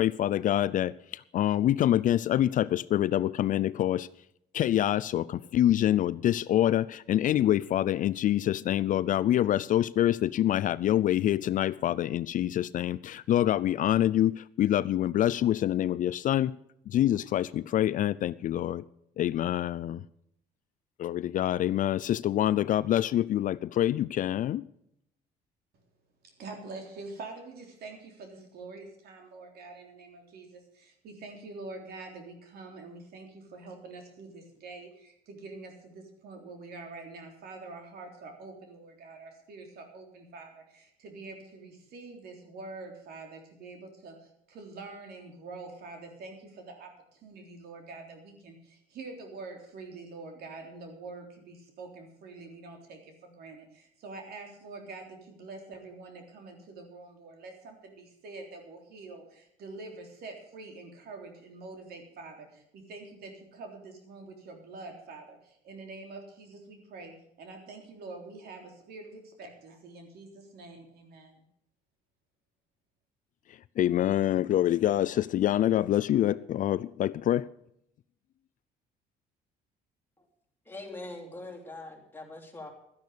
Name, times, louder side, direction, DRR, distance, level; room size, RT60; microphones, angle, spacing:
voice 1, 0.0-4.1 4.5-16.5 16.9-18.8 19.2-20.0 21.0-24.7 73.5-77.5, left 12 dB, 50° left, 18 dB, 0.4 m, -26 dB
voice 2, 26.2-71.4, right 3 dB, 70° right, 4 dB, 3.5 m, -46 dB
voice 3, 80.6-82.7, left 2 dB, 10° left, 1 dB, 3.1 m, -42 dB
12.5 x 10.5 x 6.7 m, 0.73 s
cardioid pair, 110°, 17 cm